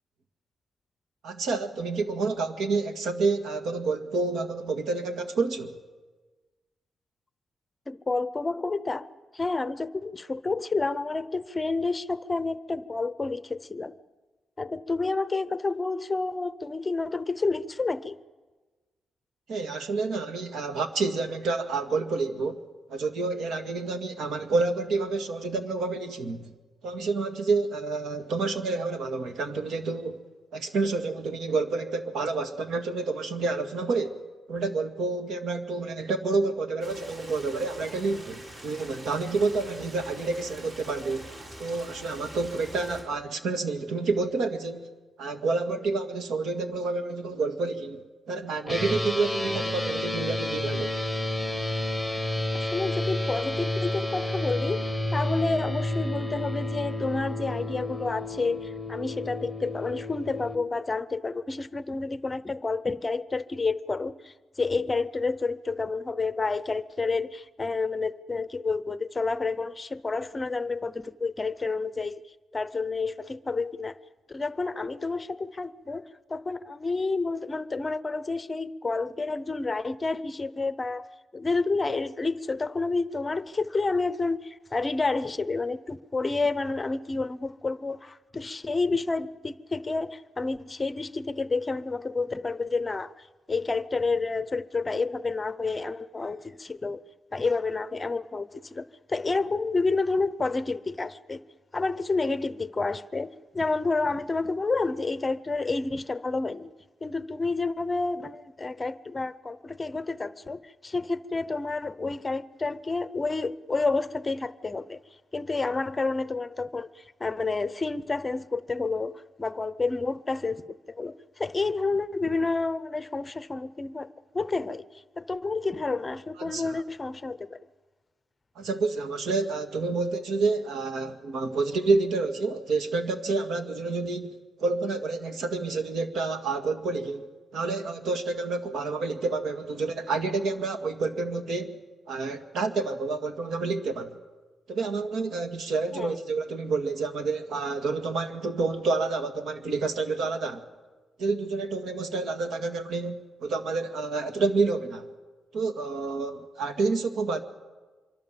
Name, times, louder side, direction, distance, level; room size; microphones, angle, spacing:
voice 1, 1.2-5.8 19.5-22.6 22.9-26.5 26.8-30.2 30.5-34.2 34.5-41.3 41.6-44.9 45.2-48.0 48.3-51.0 126.4-126.7 128.6-137.3 137.5-141.8 142.1-144.2 144.7-150.6 151.2-155.1 155.5-157.4, right 3 dB, 85° right, 2.0 m, -29 dB
voice 2, 7.9-9.1 9.3-13.9 14.6-18.2 52.6-72.2 72.5-74.0 74.3-76.0 76.3-81.0 81.3-97.0 97.3-101.4 101.7-106.7 107.0-115.0 115.3-124.1 124.3-124.8 125.2-127.6 145.9-146.2, left 3 dB, 20° left, 0.7 m, -29 dB
Stream, 36.8-43.0, right 1 dB, 35° right, 5.3 m, -45 dB
sound 1, 48.7-60.6, left 1 dB, 10° right, 1.9 m, -30 dB
25.0 x 24.0 x 7.5 m
wide cardioid pair, 175°, 0 cm